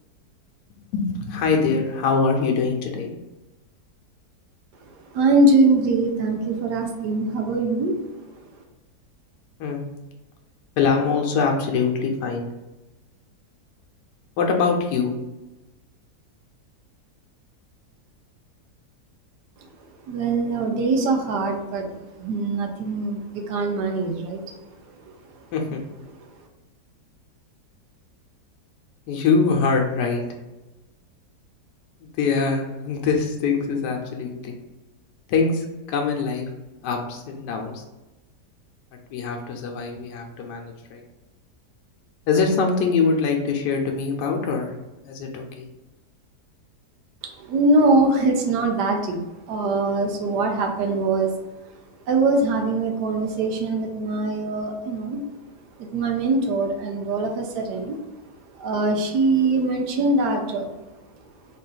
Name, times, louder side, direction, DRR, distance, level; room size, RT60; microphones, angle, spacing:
voice 1, 0.9-3.1 9.6-9.8 10.8-12.5 14.4-15.1 25.5-25.8 29.1-30.2 32.0-34.5 35.3-36.5 36.8-37.8 39.1-41.0 42.3-44.7 45.0-45.7, left 5 dB, 75° left, 1 dB, 1.2 m, -23 dB
voice 2, 5.1-7.9 20.1-24.4 47.2-51.3 52.0-55.2 55.8-58.0 58.5-60.7, right 2 dB, 80° right, 3 dB, 1.3 m, -22 dB
3.9 x 2.5 x 3.8 m, 1.0 s
omnidirectional pair, 1.8 m